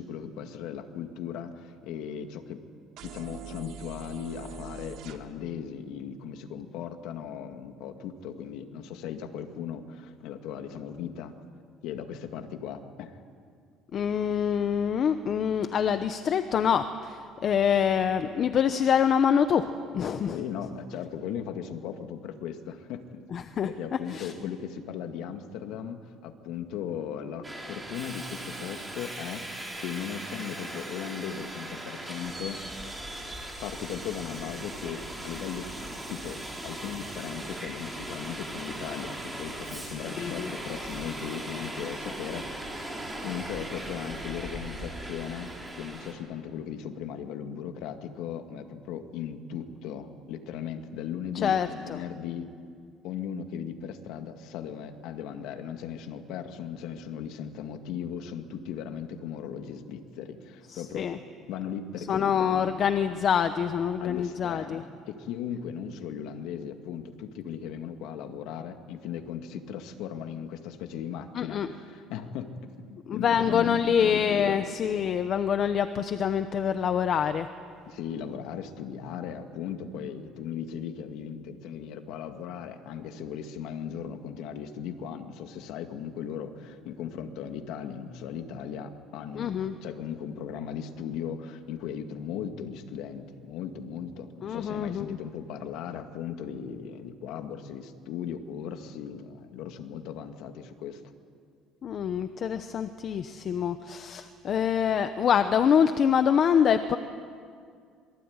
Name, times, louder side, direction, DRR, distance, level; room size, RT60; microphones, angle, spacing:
voice 1, 0.0-2.6 3.0-11.3 11.8-13.2 20.3-23.3 23.6-32.8 33.6-35.7 36.1-52.5 53.0-61.2 61.5-62.7 64.0-74.6 77.9-101.0, left 8 dB, 70° left, 6 dB, 2.1 m, -37 dB
sound 1, 3.0-5.2, right 6 dB, 60° right, 2.1 m, -43 dB
voice 2, 13.9-19.6 19.9-20.4 23.3-24.3 40.2-40.5 51.3-52.0 60.7-61.2 62.1-64.8 71.3-71.7 73.1-77.5 89.3-89.7 94.4-95.2 101.8-107.0, left 8 dB, 35° left, 9 dB, 0.9 m, -25 dB
Subway metro underground, 27.4-46.1, right 1 dB, 5° right, 3.9 m, -39 dB
26.5 x 23.5 x 9.6 m, 2.2 s
cardioid pair, 170°, 0 cm